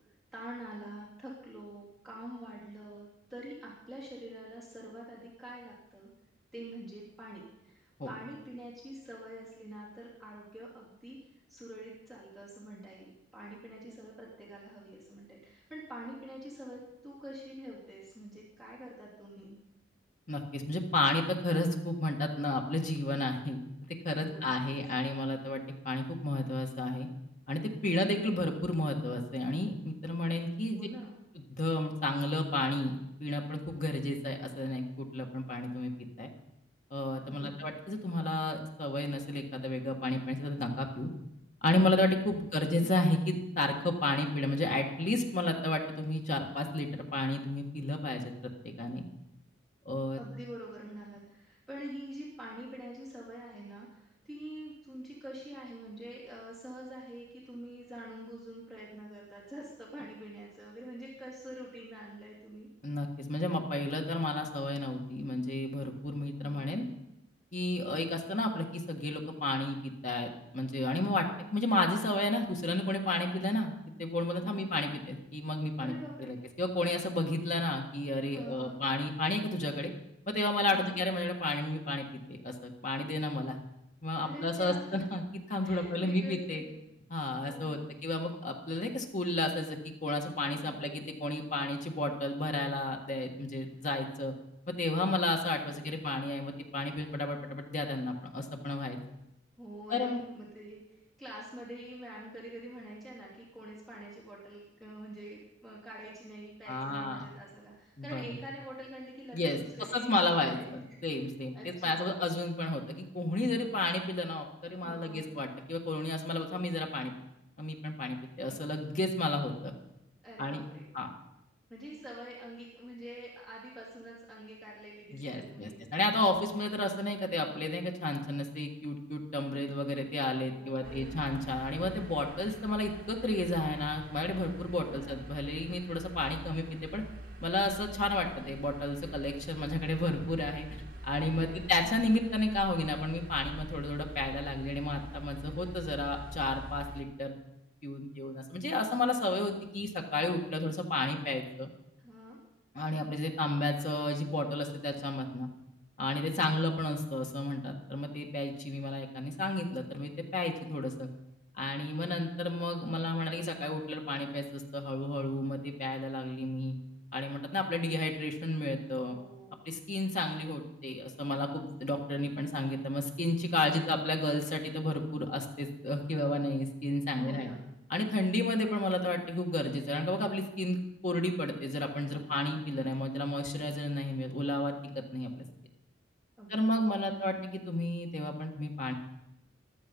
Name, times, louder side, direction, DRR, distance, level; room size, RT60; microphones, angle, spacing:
voice 1, 0.3-6.1 6.5-11.2 11.5-19.6 24.1-24.6 27.9-28.2 30.7-31.1 37.3-37.6 50.2-62.7 66.4-66.7 71.1-71.4 74.4-74.6 75.8-76.4 78.3-78.8 80.7-81.0 84.2-85.0 85.6-86.8 87.4-87.9 90.5-91.1 95.6-96.0 99.6-110.7 111.5-112.2 114.8-115.3 120.2-120.8 121.7-125.8 130.6-131.2 134.8-135.2 141.4-141.8 152.0-152.4 156.3-156.9 162.9-163.3 169.1-169.6 173.5-174.1 177.1-177.6 182.1-182.6 186.4-187.4, right 1 dB, ahead, -7 dB, 3.0 m, -46 dB
voice 2, 20.3-23.6 24.0-27.1 27.5-30.9 31.3-32.9 33.2-35.9 36.2-36.3 36.9-41.1 41.6-48.3 48.6-49.0 49.8-50.2 62.8-66.8 67.5-71.2 71.5-75.9 76.2-79.9 80.3-83.6 84.0-86.6 87.1-94.3 94.8-99.0 99.9-100.2 106.7-107.3 108.0-108.4 109.3-109.6 109.9-117.1 117.6-119.7 120.4-120.6 120.9-121.1 125.1-137.0 137.4-140.7 141.0-147.3 147.8-151.7 152.7-155.5 156.0-161.1 161.6-166.8 167.1-169.2 169.6-177.5 177.9-180.8 181.0-184.7 185.1-185.4 186.5-188.9, left 2 dB, 45° left, 3 dB, 1.6 m, -32 dB
sound 1, 130.8-147.0, right 1 dB, 55° right, 1.8 m, -46 dB
14.5 x 12.5 x 5.4 m, 0.84 s
head